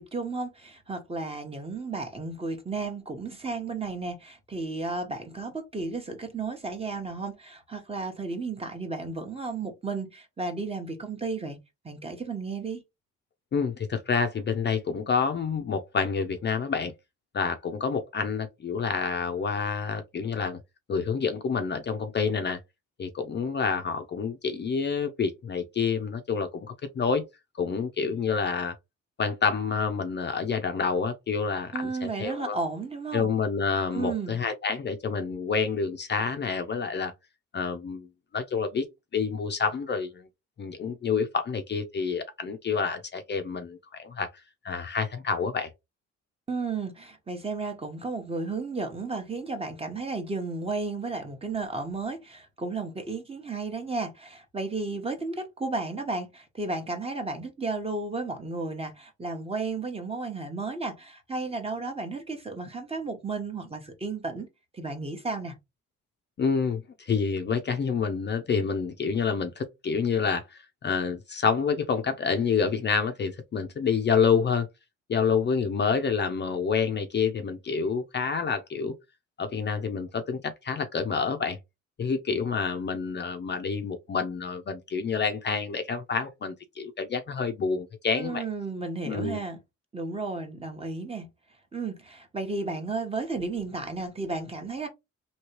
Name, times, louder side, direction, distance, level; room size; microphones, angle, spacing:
voice 1, 0.0-11.6 11.8-12.8 31.7-33.3 33.9-34.4 46.5-64.5 64.7-65.6 88.2-89.6 89.9-91.3 91.7-94.9, right 3 dB, 20° right, 0.9 m, -33 dB
voice 2, 13.5-16.9 17.3-20.6 20.9-22.6 23.0-27.2 27.6-28.7 29.2-32.6 33.1-37.1 37.5-38.1 38.3-38.8 39.1-40.3 40.6-44.3 44.6-45.7 66.4-74.7 75.1-78.9 79.4-81.6 82.0-88.4 89.1-89.4, left 5 dB, 35° left, 0.5 m, -28 dB
3.0 x 2.8 x 2.9 m
cardioid pair, 90°, 30 cm